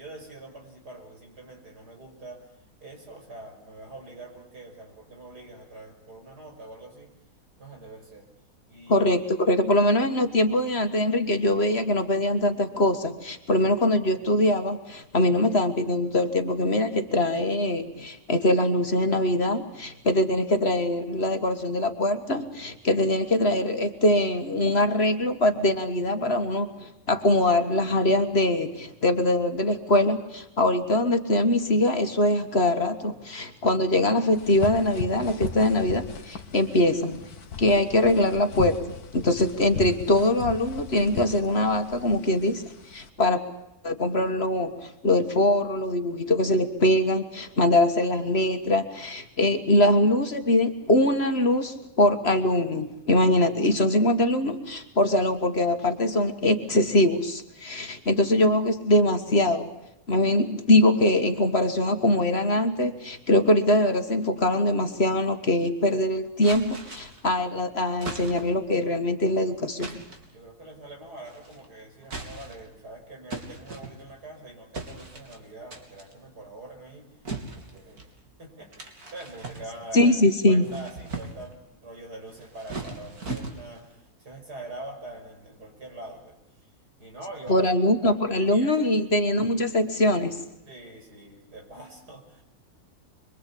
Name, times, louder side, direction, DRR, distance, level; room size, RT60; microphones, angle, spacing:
voice 1, 0.0-2.5 2.8-7.1 7.6-8.3 8.7-9.1 70.3-77.1 77.5-78.0 78.4-86.7 87.0-87.7 88.0-89.0 90.6-92.4, right 2 dB, 85° right, 2 dB, 6.5 m, -44 dB
voice 2, 8.9-37.3 37.6-43.4 43.8-59.7 60.1-70.0 79.9-80.6 87.5-90.4, left 1 dB, 40° left, 7 dB, 1.8 m, -23 dB
sound 1, 34.3-43.1, left 6 dB, 70° left, 1.9 m, -37 dB
sound 2, 66.4-67.3 68.0-68.7 69.8-70.3 71.2-71.6 72.0-72.7 73.3-74.3 74.7-75.4 75.7-76.1 77.2-78.1 78.7-80.0 80.5-81.6 82.3-83.9, right 3 dB, 70° right, 3.8 m, -38 dB
26.0 x 23.0 x 8.5 m, 0.86 s
omnidirectional pair, 1.7 m